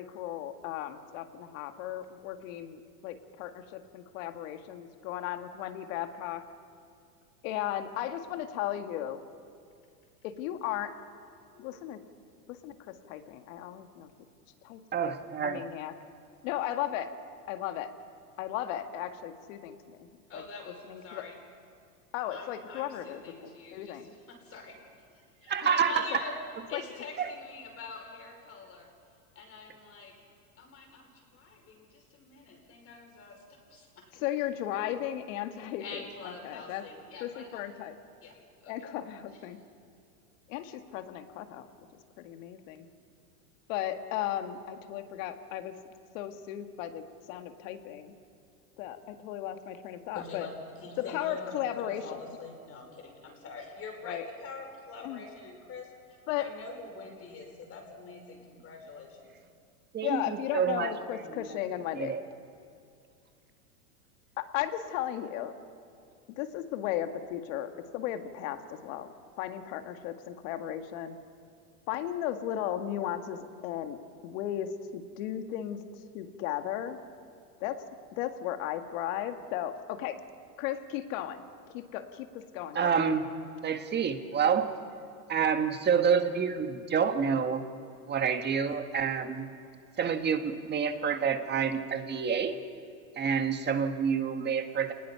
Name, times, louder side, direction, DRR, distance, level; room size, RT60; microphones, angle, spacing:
voice 1, 0.0-6.4 7.4-9.2 10.2-11.0 11.6-12.0 12.5-14.1 14.6-15.1 15.4-15.9 16.4-17.1 17.5-17.9 18.4-20.4 20.8-21.3 22.1-24.1 25.6-25.7 26.7-26.8 34.1-36.9 37.2-38.0 38.7-39.6 40.5-41.7 42.2-42.9 43.7-45.8 46.1-48.1 48.8-50.5 51.0-52.2 54.0-54.3 55.0-55.2 56.3-56.5 60.0-62.1 64.4-65.5 66.4-71.2 71.9-77.0 77.6-77.8 78.1-80.2 80.6-81.4 81.7-83.0, left 11 dB, 60° left, 7 dB, 1.9 m, -36 dB
voice 2, 14.9-15.6 25.5-26.1 27.2-27.3 59.9-60.9 62.0-62.2 82.8-83.3 83.6-84.7 85.3-87.6 88.1-89.5 90.0-92.6 93.2-94.9, right 7 dB, 20° right, 7 dB, 1.7 m, -28 dB
voice 3, 20.3-21.4 22.3-24.2 24.4-24.8 25.4-26.3 26.7-28.9 29.4-30.1 30.6-33.3 33.7-33.9 35.8-37.5 38.2-38.3 38.6-38.7 50.1-50.5 50.8-55.9 56.4-59.3, left 4 dB, 30° left, 2 dB, 5.4 m, -44 dB
28.5 x 20.0 x 5.8 m, 2.4 s
hypercardioid pair, 120°, 45 cm